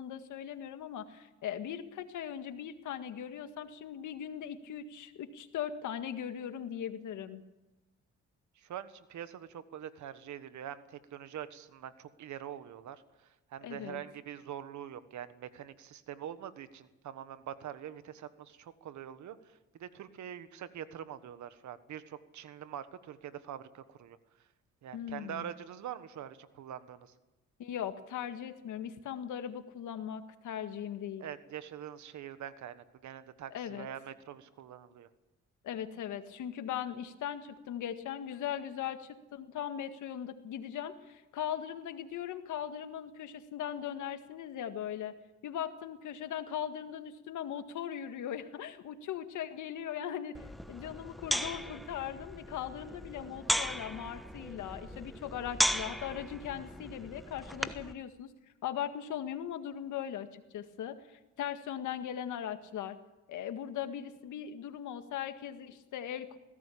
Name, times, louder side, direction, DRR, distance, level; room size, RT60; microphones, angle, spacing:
voice 1, 0.0-7.4 13.6-14.0 24.9-25.5 27.6-31.2 33.5-33.9 35.6-45.1 45.4-58.3 58.6-63.0 63.3-66.4, left 9 dB, 80° left, 8 dB, 1.8 m, -39 dB
voice 2, 8.5-24.5 24.8-27.1 31.2-35.1, right 10 dB, 70° right, 12 dB, 1.4 m, -44 dB
sound 1, 50.3-57.9, equal, ahead, 1.0 m, -36 dB
20.0 x 16.5 x 8.6 m, 1.1 s
cardioid pair, 90°, 30 cm